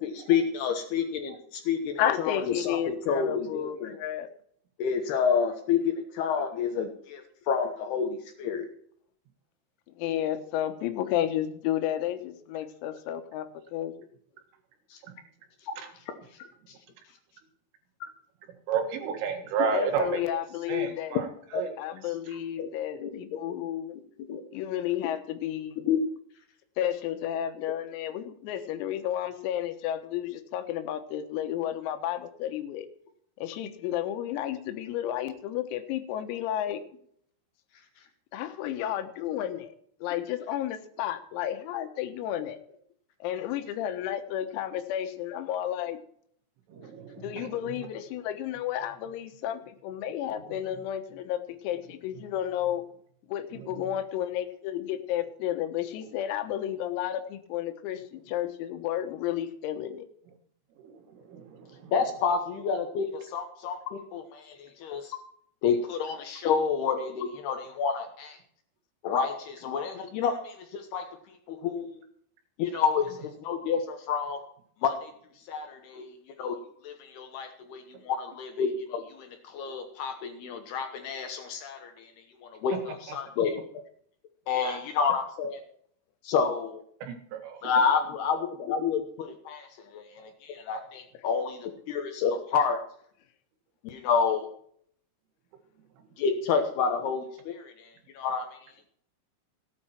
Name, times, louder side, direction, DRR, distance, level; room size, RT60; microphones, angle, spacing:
voice 1, 0.0-4.0 4.8-8.7 14.9-15.0 21.5-21.6 22.6-22.7 23.0-23.2 24.3-24.4 25.8-26.0 61.9-65.2 65.6-68.4 69.0-72.0 72.6-74.4 74.8-75.1 75.5-76.1 76.4-76.5 76.8-82.1 82.4-83.6 84.5-85.6 86.2-86.8 87.6-92.8 93.8-94.5 96.2-98.7, left 6 dB, 75° left, 6 dB, 2.4 m, -29 dB
voice 2, 2.0-4.3 10.0-13.5 13.7-13.9 19.7-21.2 21.8-23.9 24.5-25.8 26.8-32.9 33.4-36.8 38.3-39.7 40.0-42.6 43.2-46.0 47.2-52.8 53.3-60.1, left 11 dB, 90° left, 8 dB, 4.0 m, -32 dB
voice 3, 18.7-20.2 20.7-20.9 21.6-21.7 47.0-47.1 47.4-47.5 87.4-87.6, right 6 dB, 75° right, 5 dB, 4.2 m, -28 dB
17.5 x 9.4 x 4.4 m, 0.63 s
omnidirectional pair, 5.9 m